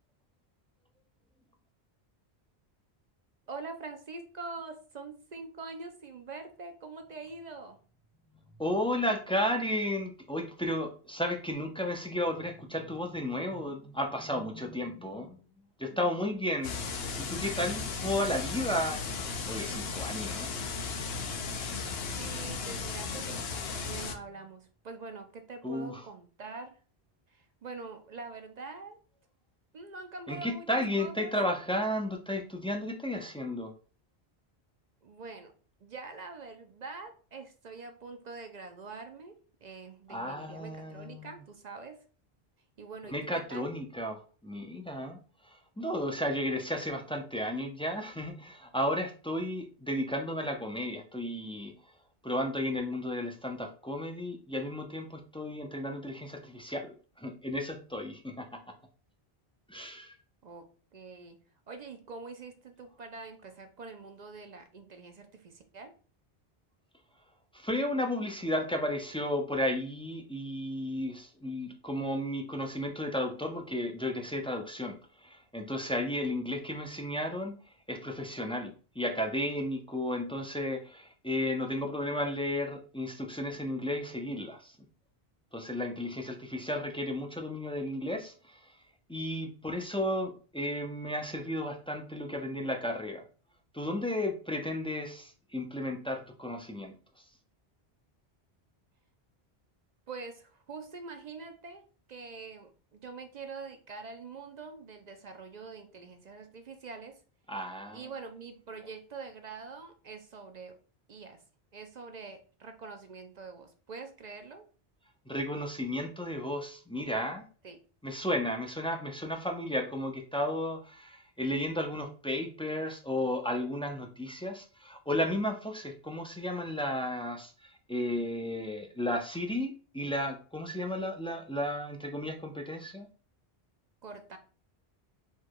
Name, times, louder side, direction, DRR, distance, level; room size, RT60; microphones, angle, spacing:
voice 1, 3.5-7.8 22.1-26.8 27.3-29.0 29.7-31.3 35.0-35.5 35.8-42.0 42.8-43.7 60.4-61.4 61.7-65.9 100.1-107.2 107.9-110.8 111.1-111.4 111.7-114.7 117.6-117.8 134.0-134.4, right 4 dB, 50° right, 6 dB, 0.5 m, -45 dB
voice 2, 8.6-15.4 15.8-16.7 17.2-19.0 19.5-20.5 25.6-26.0 30.3-33.7 40.1-41.3 43.1-45.2 45.4-51.7 52.2-56.9 57.2-58.7 59.7-60.2 67.5-77.6 77.9-84.8 85.5-88.7 89.1-93.2 93.7-96.9 107.5-108.1 115.3-117.4 118.0-133.1, left 1 dB, 10° left, 2 dB, 0.3 m, -33 dB
sound 1, 16.6-24.2, left 4 dB, 75° left, 0.9 m, -36 dB
4.4 x 2.2 x 4.5 m, 0.39 s
omnidirectional pair, 1.1 m